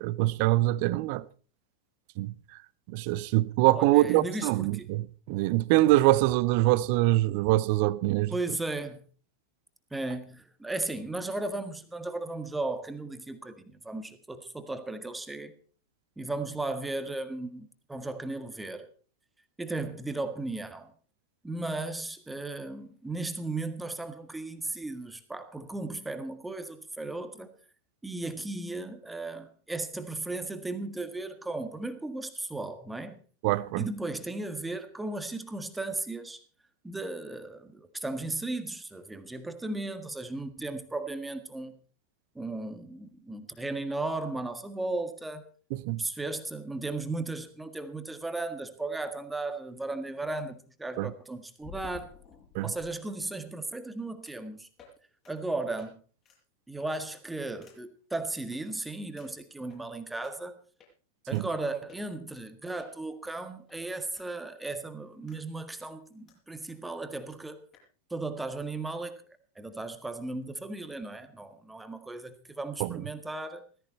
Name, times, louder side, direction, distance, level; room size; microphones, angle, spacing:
voice 1, 0.0-1.3 2.2-2.3 2.9-8.3 33.4-33.8 45.7-46.0 51.0-51.1 52.5-52.7 61.3-61.5 72.8-73.1, right 17 dB, 45° right, 0.7 m, -24 dB
voice 2, 3.7-4.9 8.3-9.1 9.9-15.5 16.2-18.9 19.6-20.9 21.4-27.5 28.0-33.2 33.8-36.4 36.8-41.8 42.3-45.5 46.0-52.1 52.6-54.7 55.3-56.0 56.7-60.6 61.3-67.6 68.1-69.2 69.5-73.7, right 2 dB, 5° right, 1.7 m, -36 dB
sound 1, 51.6-52.9 54.2-54.5 54.8-55.0 55.2-55.3 55.8-55.9 56.2-56.4 56.8-57.1 57.6-57.8 58.5-58.6 59.2-59.8 60.2-60.3 60.8-60.9 61.3-61.5 61.9-62.5 62.8-62.9 63.2-64.3 64.6-64.7 65.3-65.4 65.7-66.4 66.7-66.8 67.0-67.1 67.3-67.4 67.7-67.9, left 8 dB, 30° left, 6.7 m, -52 dB
17.0 x 15.5 x 4.3 m
figure-of-eight pair, 90°, 0 cm